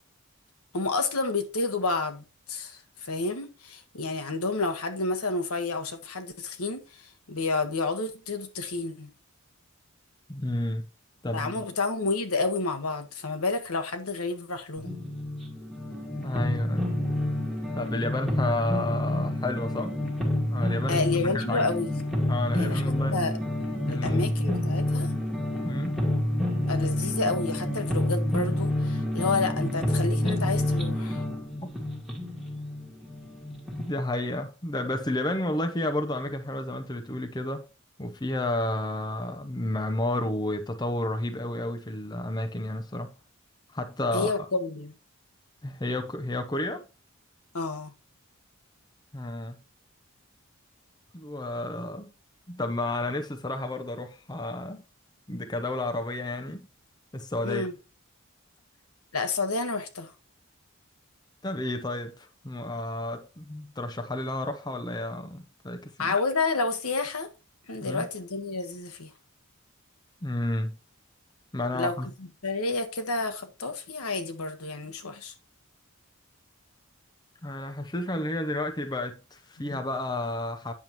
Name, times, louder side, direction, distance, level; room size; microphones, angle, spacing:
voice 1, 0.7-9.1 11.3-15.0 20.9-22.0 22.5-23.4 23.9-25.1 26.7-31.2 44.1-44.9 47.5-47.9 57.4-57.7 59.1-60.1 66.0-67.3 67.7-69.1 71.7-75.3 79.6-79.8, left 3 dB, 85° left, 1.4 m, -30 dB
voice 2, 10.3-10.8 11.2-11.6 16.2-16.9 17.7-20.0 20.5-21.7 22.3-23.2 23.8-24.3 25.6-26.0 31.6-31.7 33.8-37.7 38.0-43.1 43.7-44.3 45.6-46.9 49.1-49.6 51.1-52.1 52.5-54.8 55.3-56.7 57.1-57.7 61.4-66.1 67.8-68.1 70.2-70.8 71.5-72.1 77.4-80.7, left 1 dB, 20° left, 0.6 m, -31 dB
sound 1, 14.8-33.9, left 1 dB, ahead, 1.5 m, -28 dB
9.0 x 6.9 x 3.0 m
head